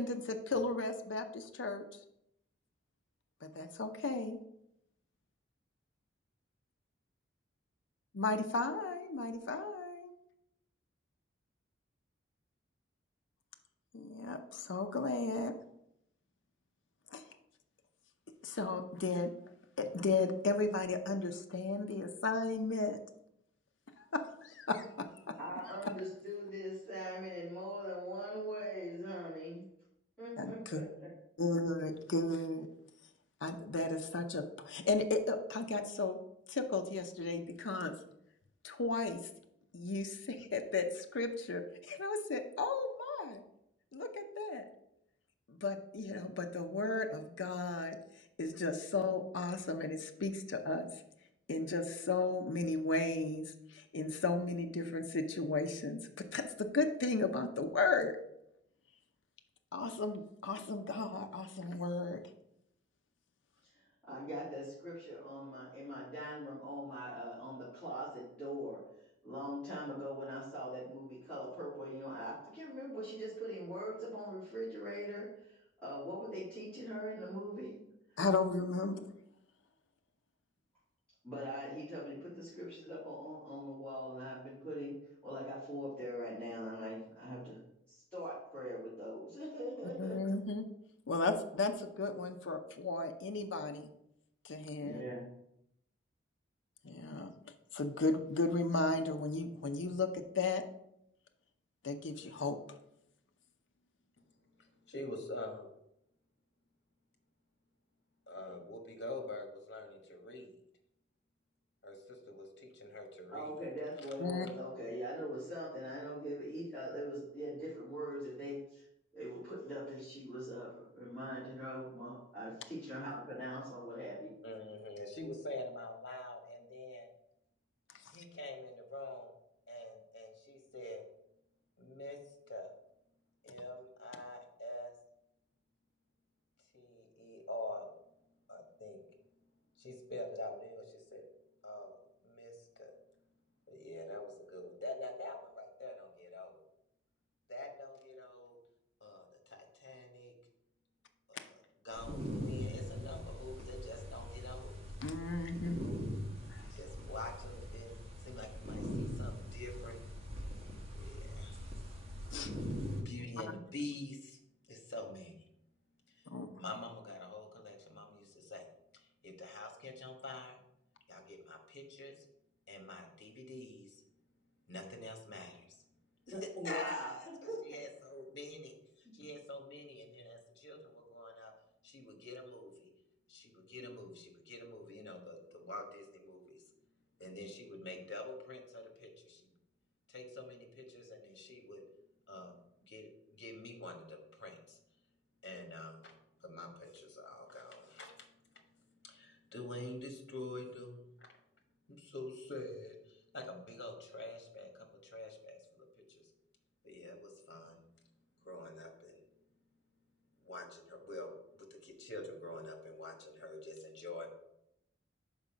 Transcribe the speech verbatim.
It's at Pillar Rest Baptist Church, but that's okay. Mighty fine, mighty fine. Yep, so glad. So did did everybody understand the assignment? I understood the assignment in more than one way, honey. Good, good, good. I, that is such a, and it, I got so tickled yesterday because twice you said that scripture, and I said, "Oh my, look at that!" But you know, but the Word of God is just so awesome, and it speaks to us in just so many ways, in so many different situations. But that's the good thing about the Word. Awesome, awesome God, awesome Word. I got that scripture on my in my dining room on my uh, on the closet door. Long time ago when I saw that movie Color Purple, you know, I can't remember, was she just putting words up on the refrigerator? Uh, what were they teaching her in the movie? I don't remember. But I, he told me to put the scriptures up on, on the wall, and I've been putting, well, I got four up there right now, and I, I have to start prayer with those. Mm-hmm. Well, that's that's a good one for, for anybody to have. Yeah. Yeah. It's a good good reminder when you when you look at that, that gives you hope. She was uh, uh, Whoopi Goldberg was learning to read. Her sister was teaching her to read. Okay, that's what it was. Okay, yeah, I know it was something. I know there, each, uh, there was yeah different words that they they were putting up, and she was uh, reminding her, well, uh, teaching her how to pronounce or what have you. Mm-hmm. And she was saying them out loud, and then he came in the room, and and she said, "Mister M I S T E R, I think." She spelled it out in English. She said, "Oh, Mister" Yeah, that was a good one. That that, that one right there don't get old. That don't get old. Uh, the Titanic, uh, Gone with the Wind. It's a number of movies that just don't get old. Mm-hmm. Just watch them, and then it seems like you might see something different. Yeah. Beauty and the Beast. There's so many. My mama got a whole collection. Mama used to say, if the house catch on fire, y'all get my pictures and my D V Ds. Nothing else matters. Wow. She had so many. She had so many. And then as the children were growing up, she would get a movie. She would get a movie. She would get a movie, you know, the, the Walt Disney movies. And then she would make double prints of the pictures. She would take so many pictures, and then she would uh, get, give me one of the prints. And um, but my pictures are all gone. Dwayne destroyed them. I'm so sad. Like a big old trash bag, a couple of trash bags full of pictures. But yeah, it was fun growing up and watching her. Well, with the kid, children growing up and watching her just enjoy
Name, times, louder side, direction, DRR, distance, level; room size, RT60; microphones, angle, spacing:
voice 1, 0.0-2.0 3.4-4.4 8.1-10.1 13.9-15.5 17.1-17.2 18.4-19.3 19.8-23.0 24.0-25.4 25.8-25.9 30.4-30.8 31.4-32.7 33.4-36.2 36.5-38.0 38.6-39.3 39.7-43.4 43.9-44.6 45.5-51.0 51.5-58.2 59.7-62.2 78.2-79.0 90.0-90.7 91.1-93.9 94.4-95.0 96.8-100.6 101.8-102.8 114.2-114.5 127.9-128.2 151.4-151.5 155.0-155.8 156.5-156.7 162.3-162.5 166.3-166.5, left 3 dB, 80° left, 6 dB, 0.6 m, -35 dB
voice 2, 25.4-29.6 30.2-31.1 63.7-63.8 64.1-68.8 69.2-77.8 81.2-84.9 85.2-87.6 87.9-90.2 94.8-95.3 113.3-118.8 119.1-124.3 176.3-177.6 179.0-179.2, equal, 5° left, -14 dB, 3.1 m, -42 dB
voice 3, 104.6-105.7 108.3-110.5 111.8-113.6 124.4-127.1 128.1-129.3 129.7-131.0 131.8-132.2 132.5-132.7 133.4-134.9 136.7-137.9 138.5-139.0 139.8-141.2 141.6-142.0 142.2-142.9 143.7-146.7 147.5-148.6 149.0-150.3 151.3-151.4 151.8-154.8 156.6-160.0 160.9-161.6 162.9-164.4 164.7-165.4 166.2-166.3 166.6-170.6 171.1-172.2 172.7-174.0 174.7-175.8 176.6-178.7 179.0-181.5 181.8-182.9 183.3-186.6 187.2-189.5 190.1-191.8 192.3-192.6 192.8-194.8 195.4-196.1 196.4-198.3 199.0-201.3 201.9-206.2 206.8-207.8 208.4-209.2 210.4-214.3, left 2 dB, 60° left, 4 dB, 1.4 m, -47 dB
sound 1, 151.9-163.0, equal, 35° right, 1.5 m, -42 dB
5.3 x 4.8 x 6.1 m, 0.78 s
head